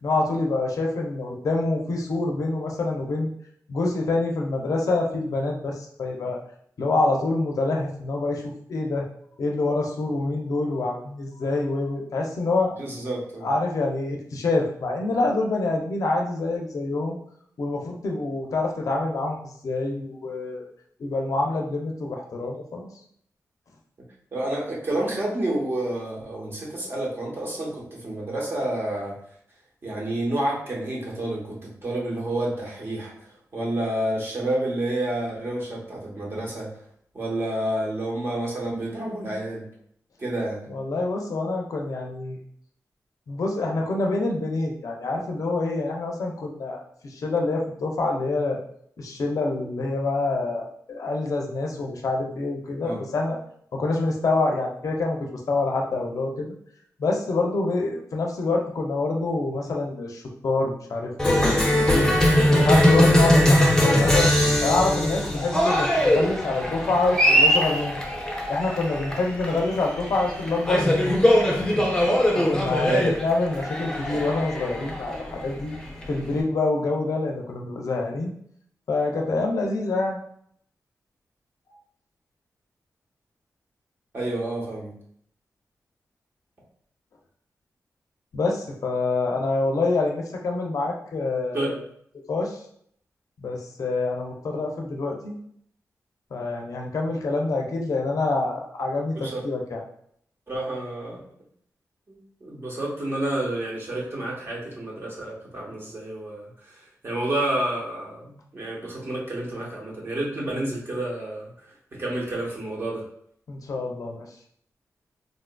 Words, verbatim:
إن هو على طول يبقى شايف إن قدامه في سور بينه مثلًا وبين جزء تاني في المدرسة فيه البنات بس، فيبقى اللي هو على طول متلهف إن هو بقى يشوف إيه ده، إيه اللي ورا السور ومين دول وعاملين إزاي و تحس إن هو بالضبط آه. عارف يعني إيه اكتشاف، مع إن لأ دول بني آدمين عادي زيك زيهم، والمفروض تبقوا تعرف تتعامل معاهم إزاي و ويبقى المعاملة بlimit وباحترام وخلاص. أنا الكلام خدني و ونسيت أسألك، هو أنت أصلًا كنت في المدرسة يعني نوعك كان إيه كطالب؟ كنت الطالب اللي هو الدحيح والّا الشباب اللي هي الروشة بتاعة المدرسة والّا اللي هم مثلًا بيضربوا العيال كده يعني؟ والله بُص هو أنا كان يعني بُص إحنا كنا بين البنين، يعني عارف اللي هو إيه، يعني إحنا مثلًا كنا في الشلة اللي هي في الدفعة اللي هي الشلة اللي هي بقى ألذذ ناس ومش عارف إيه وكده، آه. بس إحنا ما كناش بنستوعب يعني كده، كده ما كنتش باستوعب على حد أو اللي هو كده، بس برضه ب في نفس الوقت كنا برضه مثلًا الشطار مش عارف إيه، وساعات اللي هو بنقعد نضحك مثلًا أعرف الناس بتحب تغلس على الدفعة اللي أصغر منها، إحنا كنا بنحب نغلس على الدفعة اللي أكبر Hai saputo مننا. una finita una volta non كنا عادي avrei. بنعمل مشاكل كتير وإحنا صغيرين على الحاجات دي في البريك بقى والجو ده، لإن كنا بنبقى زهقانين، فكانت أيام لذيذة يعني. أيوه آه فاهمك. بس فأنا والله يعني نفسي أكمل معاك طيب. نقاش، بس أنا مضطر أقفل دلوقتي، فيعني هنكمل كلامنا أكيد لإن أنا عجبني تفكيرك يعني. بصراحة اتبسطت إن أنا يعني شاركت معاك حياتي في المدرسة كانت عاملة إزاي و يعني الموضوع يعني اتبسطت إن أنا اتكلمت معاك عامةً، يا ريت نبقى ننزل كده نكمل كلام في الموضوع ده. إن شاء الله، ماشي.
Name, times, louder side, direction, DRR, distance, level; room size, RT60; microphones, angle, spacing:
voice 1, 0.0-3.3 3.7-6.4 6.8-9.0 9.4-12.7 13.4-17.2 17.6-20.7 21.0-22.9 40.7-42.4 43.3-48.6 49.0-50.6 50.9-53.4 53.7-56.5 57.0-61.5 61.9-62.2 62.5-64.3 64.6-68.0 68.5-71.2 72.4-75.7 76.1-78.3 78.9-80.2 88.3-91.8 92.3-92.6 93.4-95.3 96.3-99.8 113.5-114.3, left 3 dB, 65° left, 0 dB, 0.5 m, -26 dB
voice 2, 12.8-13.5 24.3-29.2 29.8-33.1 33.5-36.7 37.1-39.6 40.2-40.7 52.8-53.0 72.8-73.1 84.1-84.9 91.5-91.7 99.2-99.4 100.5-101.2 102.1-106.7 107.0-111.5 112.0-113.0, right 1 dB, 40° right, -4 dB, 1.0 m, -29 dB
Cheering, 61.2-76.4, left 1 dB, 10° left, 0.6 m, -21 dB
3.7 x 2.4 x 2.2 m, 0.66 s
wide cardioid pair, 115°, 6 cm